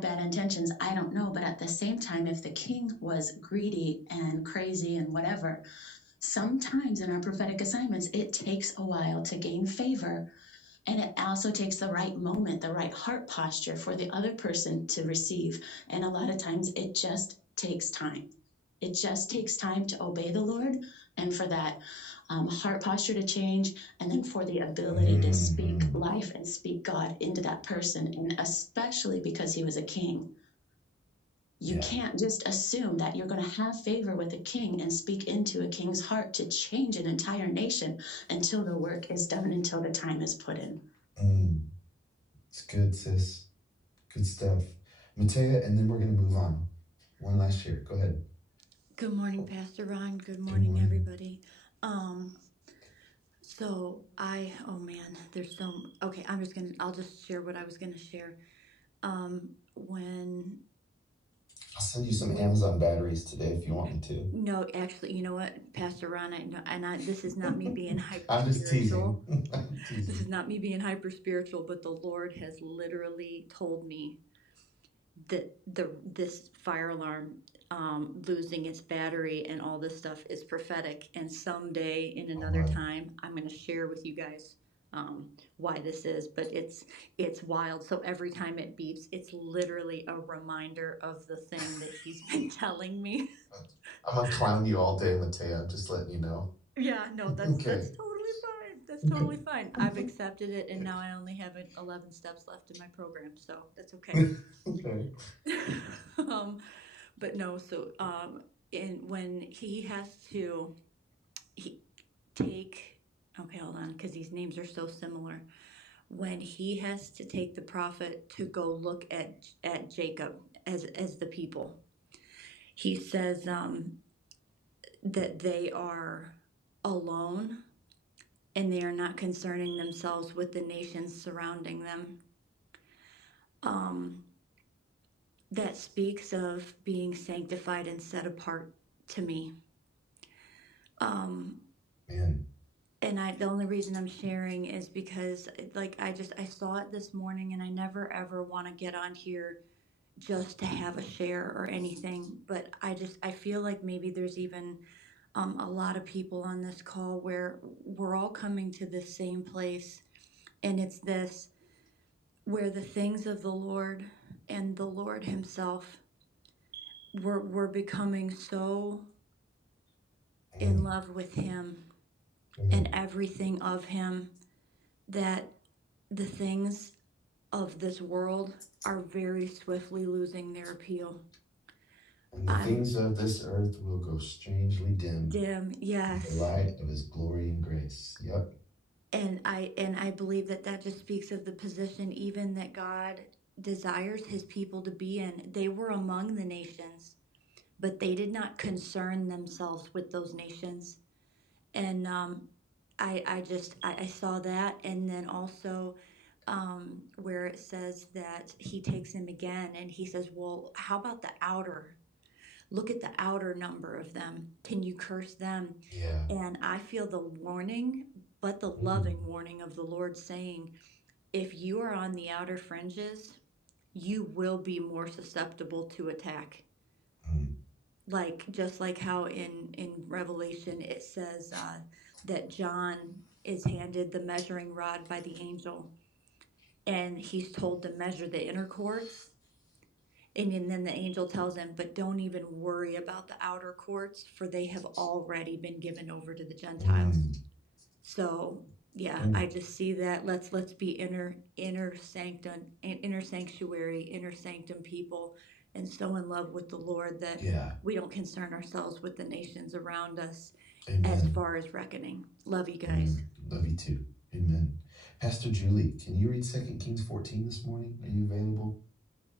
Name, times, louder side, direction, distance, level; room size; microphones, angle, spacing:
voice 1, 0.0-17.3 17.6-18.2 18.8-30.2 31.6-40.8, left 2 dB, 65° left, 0.6 m, -32 dB
voice 2, 24.9-26.0 31.7-31.9 41.2-41.6 42.5-43.4 44.1-46.6 47.2-48.2 50.5-51.0 61.6-64.3 67.0-67.1 67.4-67.5 67.9-70.2 82.4-82.7 91.6-92.5 94.0-96.4 97.2-97.9 99.0-99.3 99.8-99.9 100.7-100.8 104.1-105.3 142.1-142.4 170.5-170.8 172.6-172.9 182.3-185.3 186.1-188.4 215.9-216.3 218.8-219.1 227.2-227.5 231.5-231.6 238.9-239.2 244.9-245.1 246.8-247.4 249.2-249.4 257.4-257.7 260.9-261.3 262.8-264.0 264.3-268.7, equal, 20° left, 1.0 m, -30 dB
voice 3, 49.0-52.4 52.7-53.1 53.4-58.8 59.0-59.5 59.8-60.6 62.2-62.5 64.3-68.2 68.5-69.1 69.8-74.1 75.2-77.4 77.7-84.5 84.9-93.4 93.8-94.5 96.8-103.6 104.0-104.2 105.4-108.4 108.7-110.8 111.6-111.7 112.4-112.9 113.3-120.4 120.7-121.8 122.2-123.9 125.0-126.3 126.8-127.6 128.5-132.2 133.0-133.3 133.6-134.2 135.5-138.7 139.1-139.5 140.3-141.5 143.0-149.5 150.2-160.0 160.6-161.5 162.5-166.0 166.7-169.1 170.6-171.8 172.7-174.3 175.1-175.5 176.1-176.9 177.5-181.2 182.5-182.8 185.3-186.5 189.1-193.3 193.6-197.1 197.8-200.9 201.7-202.4 203.0-211.9 212.4-218.0 218.4-220.9 221.3-223.4 223.9-226.6 228.1-235.9 236.9-239.2 240.4-247.1 248.0-248.6 248.9-257.4 257.8-260.7 261.0-263.2, right 4 dB, 60° right, 0.3 m, -36 dB
3.1 x 2.3 x 2.7 m
head